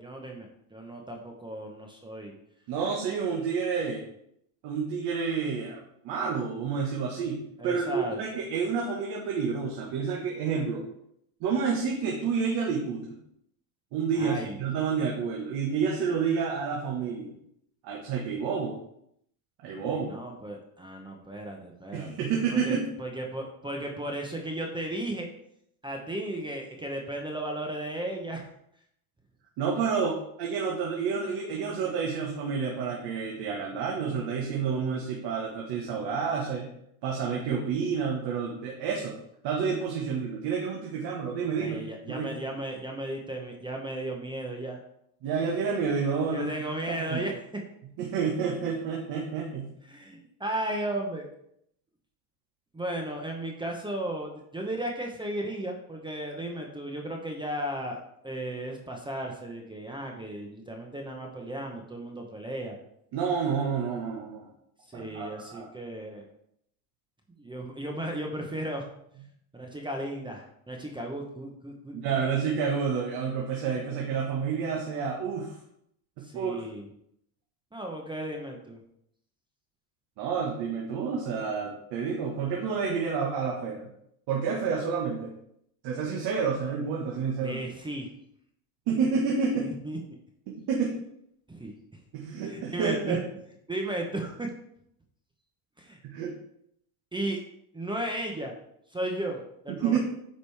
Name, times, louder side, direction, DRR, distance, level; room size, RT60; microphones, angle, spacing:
voice 1, 0.0-2.3 7.6-8.2 14.1-14.6 19.9-22.1 22.5-25.3 25.8-28.5 41.6-44.8 46.3-47.4 49.9-51.3 52.7-62.8 64.9-66.2 67.4-68.9 69.5-71.9 76.2-76.9 77.7-78.8 87.4-88.1 89.6-90.0 91.5-91.7 92.4-93.2 93.7-94.5 95.8-96.0 97.1-97.4 97.7-98.5 98.9-100.0, right 1 dB, 10° right, 1 dB, 1.0 m, -35 dB
voice 2, 2.7-4.0 4.6-10.8 11.4-13.2 13.9-17.3 17.8-18.8 19.6-20.1 21.9-22.9 29.6-36.7 37.0-39.1 39.4-41.8 42.1-42.3 45.2-46.6 46.9-47.2 48.0-49.7 63.1-64.5 64.9-65.7 71.9-75.5 76.2-76.7 80.2-83.9 84.3-85.3 85.8-87.6 88.9-89.7 90.7-90.9 92.1-93.2 96.0-96.4 99.7-100.0, right 6 dB, 60° right, -2 dB, 1.6 m, -29 dB
8.9 x 5.2 x 3.5 m, 0.74 s
supercardioid pair, 120°, 47 cm